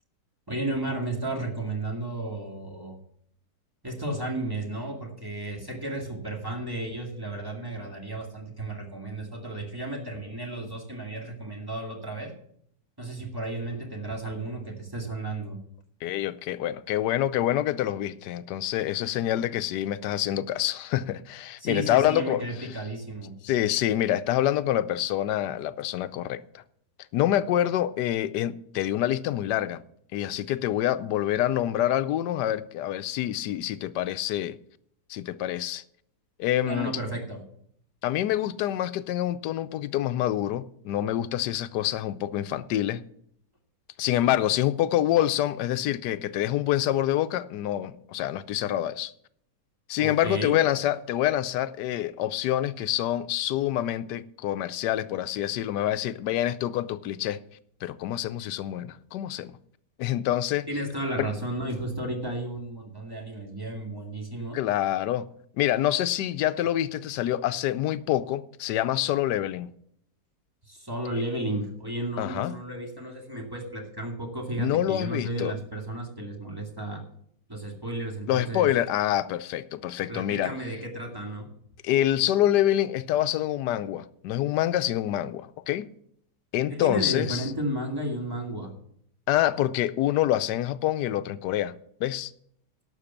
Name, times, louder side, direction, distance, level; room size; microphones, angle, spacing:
voice 1, 0.5-3.0 3.8-12.3 13.0-15.6 21.6-23.3 36.7-37.4 50.0-50.6 60.7-64.6 70.6-77.0 77.5-78.7 80.1-81.5 86.7-88.7, right 1 dB, 15° right, 2.2 m, -33 dB
voice 2, 16.0-22.4 23.4-26.6 27.1-29.8 30.1-34.6 35.1-35.8 36.4-36.9 38.0-43.0 44.0-49.1 49.9-57.4 57.8-59.6 60.0-60.7 61.2-61.3 64.5-65.3 65.6-69.7 72.2-72.5 74.6-75.5 78.3-80.5 81.8-85.9 86.5-87.5 89.3-91.7 92.0-92.3, left 12 dB, 90° left, 1.2 m, -26 dB
11.5 x 6.8 x 7.2 m
omnidirectional pair, 1.7 m